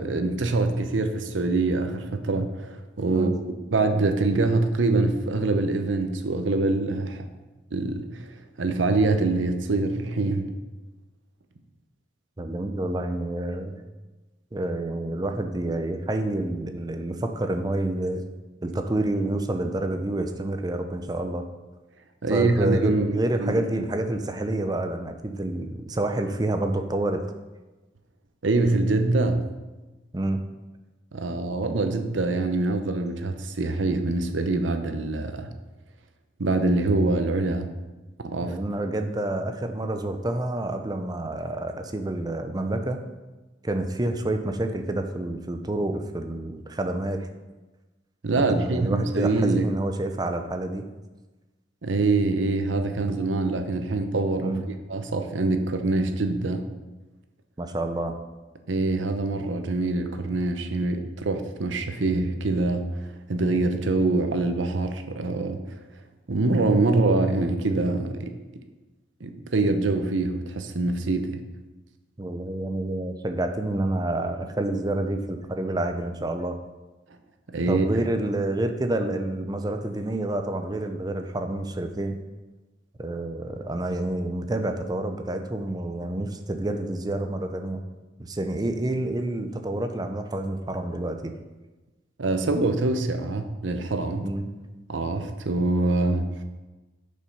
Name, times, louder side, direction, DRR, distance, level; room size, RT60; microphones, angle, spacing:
voice 1, 0.0-3.3 3.7-7.3 7.7-8.3 8.6-10.5 22.2-23.6 28.4-29.4 31.1-35.5 36.4-37.7 38.2-38.6 48.2-49.7 51.8-54.6 54.9-56.6 58.7-62.9 63.3-65.6 66.3-68.4 69.2-71.4 77.5-77.8 92.2-94.3 94.9-96.4, right 2 dB, 90° right, 7 dB, 0.8 m, -24 dB
voice 2, 12.4-13.8 14.5-18.2 18.6-21.4 22.3-27.2 30.1-30.4 38.4-43.1 43.6-47.3 48.5-50.9 54.4-54.7 57.6-58.1 72.2-76.6 77.7-82.2 83.0-87.8 88.2-91.3 94.2-94.5, right 1 dB, 20° right, 6 dB, 0.6 m, -28 dB
7.0 x 5.4 x 5.4 m, 1.2 s
head